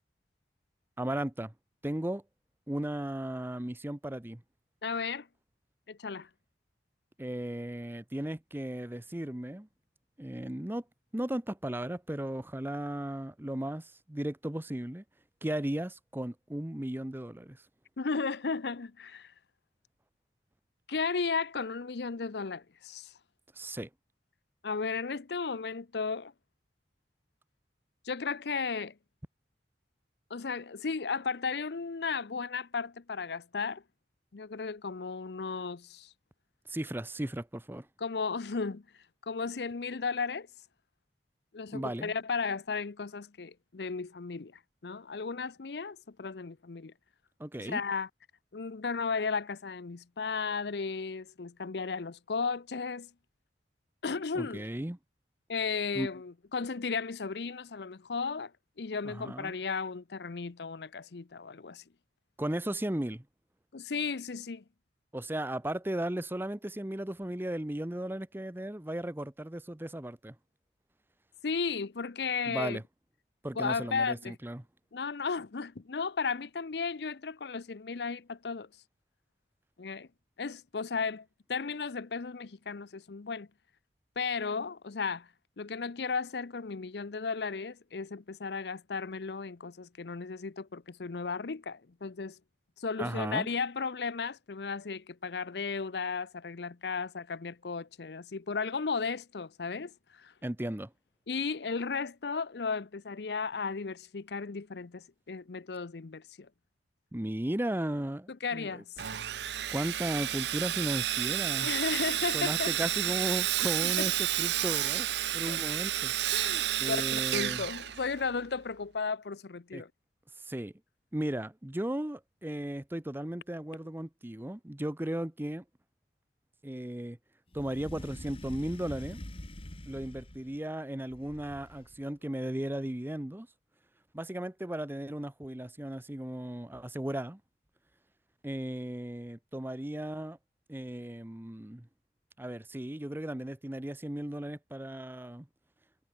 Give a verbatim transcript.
Amaranta, tengo una misión para ti. A ver, échala. Eh, tienes que decirme, eh, no, no tantas palabras, pero ojalá lo más directo posible, ¿qué harías con un millón de dólares? ¿Qué haría con un millón de dólares? Sí. A ver, en este momento, yo creo que, o sea, sí, apartaría una buena parte para gastar. Yo creo que como unos, Cifras, cifras, por favor. como, como cien mil dólares los Vale, ocuparía para gastar en cosas que de mi familia, ¿no? Algunas mías, otras de mi familia. O ok. sea, mm, renovaría la casa de mis padres, les cambiaría los coches, Ok. Mm, eh, consentiría a mis sobrinos a lo mejor, y yo me ajá. compraría un terrenito, una casita o algo así. Con esos cien mil. Sí, sí, sí. O sea, aparte de darle solamente cien mil a tu familia del millón de dólares que vaya a tener, vaya a recortar de, eso, de esa parte. Sí, porque, Vale, porque no ah, se lo merecen, espérate. claro. No, no, no, para mí también, yo entro con los cien mil ahí para todos. ¿Ok? Es, o sea, en términos de pesos mexicanos es un buen. Pero, o sea, lo que no quiero hacer con mi millón de dólares es empezar a gastármelo en cosas que no necesito porque soy nueva rica. Entonces, Ajá. solucionaría problemas, primero así hay que pagar deudas, arreglar casa, cambiar coche, así, por algo modesto, ¿sabes? Entiendo. Y el resto lo empezaría a diversificar en diferentes eh, métodos de inversión. Mira, ¿Tú qué eh, harías? cuánta cultura financiera. Sonaste casi como, como uno de estos criptographers por un momento. Soy un adulto. Eh, Soy un adulto preocupada por su retiro. eh, sí, mira, yo eh, estoy totalmente de acuerdo contigo. Yo creo que eh, tomaría cuatrocientos mil dólares, lo invertiría en alguna acción que me diera dividendos, básicamente para tener una jubilación así como asegurada. Eh, tomaría, em, a ver, sí, yo creo que también destinaría cien mil dólares para,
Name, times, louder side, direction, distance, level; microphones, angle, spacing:
voice 1, 1.0-1.5 1.8-2.2 2.7-4.4 7.2-9.7 10.2-10.8 11.1-15.0 15.4-17.7 23.5-23.9 36.7-37.9 41.7-42.1 47.4-47.8 54.3-55.0 55.9-56.1 59.0-59.5 62.4-63.3 65.1-70.4 72.5-72.8 73.4-74.7 93.0-93.5 100.4-100.9 107.1-108.8 109.7-111.7 112.3-115.1 115.3-116.5 116.8-117.7 119.7-119.8 120.4-120.7 121.1-125.6 126.6-127.2 127.5-129.2 129.9-133.5 134.1-137.4 138.4-140.4 140.7-141.9 142.4-145.5, right 1 dB, 10° right, 0.8 m, -36 dB
voice 2, 4.8-5.3 5.9-6.3 18.0-19.3 20.9-23.1 24.6-26.3 28.0-28.9 30.3-33.8 34.3-36.1 38.0-38.8 39.3-40.5 41.5-44.5 44.8-46.9 47.6-48.1 48.5-53.1 54.0-54.7 55.5-58.5 58.8-61.8 63.7-64.6 71.4-72.8 73.6-74.4 74.9-78.7 79.8-80.1 80.4-81.2 81.5-83.5 84.2-85.3 85.6-92.4 92.8-100.3 101.3-106.5 108.4-109.1 111.6-112.7 113.8-114.1 115.5-115.6 116.3-119.9, left 5 dB, 65° left, 0.6 m, -35 dB
Sawing, 109.0-118.4, right 13 dB, 70° right, 0.6 m, -31 dB
sound 1, 127.5-130.6 131.1-132.0, left 1 dB, 30° left, 2.5 m, -45 dB
head